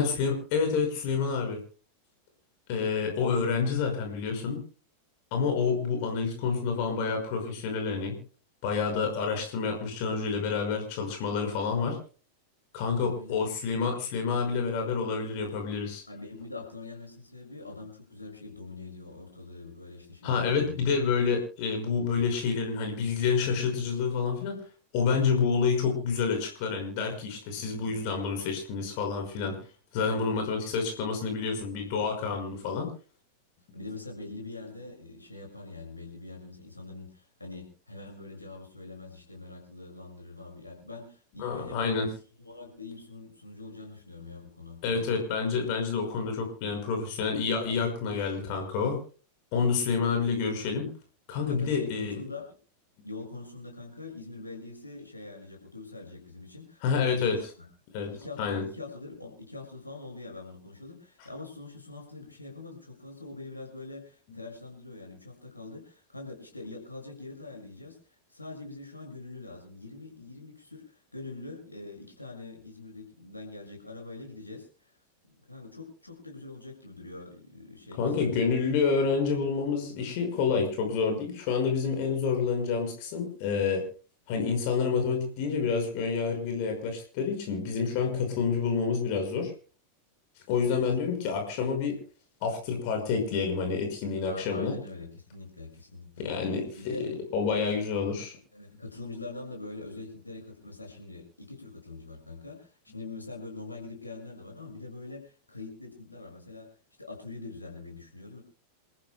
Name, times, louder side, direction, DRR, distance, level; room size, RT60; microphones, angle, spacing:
voice 1, 0.0-1.6 2.7-4.6 5.3-8.2 8.6-12.0 12.7-16.0 20.2-24.6 24.9-29.6 29.9-32.9 41.4-42.1 44.8-49.0 49.5-50.9 51.3-52.1 56.8-57.4 57.9-58.1 58.4-58.6 78.0-83.8 84.3-89.5 90.5-92.0 92.4-94.7 96.2-96.9 97.3-98.4, left 5 dB, 45° left, 3 dB, 5.4 m, -28 dB
voice 2, 16.1-20.8 27.7-28.1 30.4-30.6 33.7-41.9 42.4-45.1 51.5-52.5 53.0-57.7 58.1-75.0 75.5-78.3 90.6-90.8 94.3-96.3 96.8-97.2 98.5-106.7 107.0-108.4, left 3 dB, 85° left, 1 dB, 6.7 m, -43 dB
28.5 x 14.5 x 2.2 m, 0.38 s
figure-of-eight pair, 90°, 0 cm